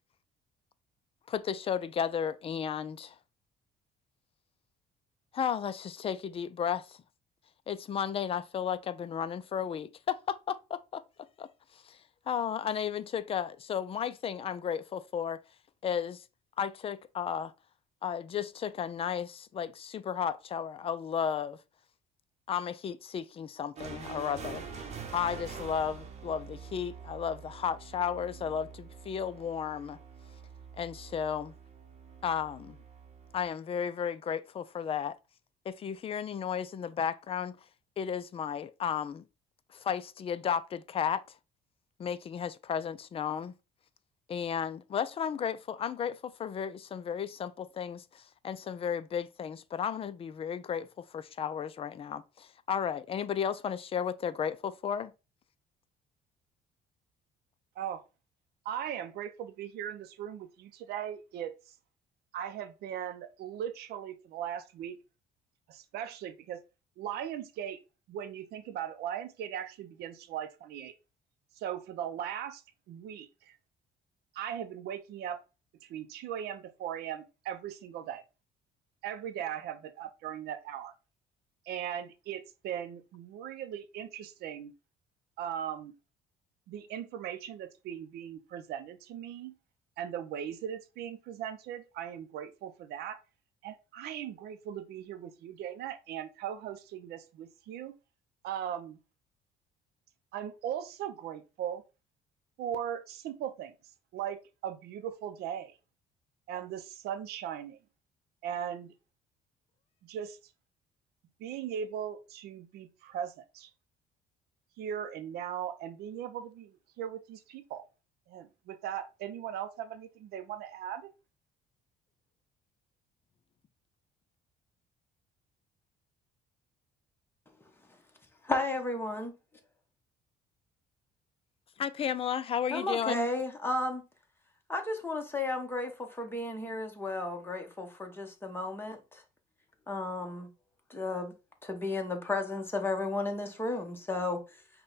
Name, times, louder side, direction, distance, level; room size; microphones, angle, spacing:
voice 1, 1.3-3.2 5.3-7.0 7.7-11.0 11.4-11.5 11.7-12.0 12.3-15.4 15.8-16.2 16.6-17.5 18.0-21.6 22.5-30.0 30.8-31.5 32.2-32.8 33.3-35.1 35.7-37.6 38.0-39.2 39.7-41.4 42.0-43.5 44.3-50.9 51.1-55.1 131.8-133.3, left 8 dB, 35° left, 0.4 m, -34 dB
sound 1, 23.8-33.5, right 5 dB, 40° right, 0.9 m, -46 dB
voice 2, 58.7-61.7 62.3-65.0 65.7-66.6 67.0-67.8 68.1-70.9 71.6-72.6 72.9-73.6 74.3-75.4 75.8-78.2 79.0-80.9 81.7-84.7 85.4-85.9 86.7-89.6 90.0-93.2 93.6-98.0 98.4-99.0 100.3-101.8 102.6-103.7 104.1-105.7 106.5-107.8 108.4-108.9 110.0-110.4 111.4-113.7 114.8-117.9 118.3-121.1, right 9 dB, 70° right, 0.5 m, -39 dB
voice 3, 128.4-129.3 132.7-134.0 134.7-139.2 139.9-140.5 140.9-141.3 141.6-144.4, left 2 dB, 15° left, 1.0 m, -33 dB
5.3 x 2.2 x 3.9 m
cardioid pair, 110°, 17 cm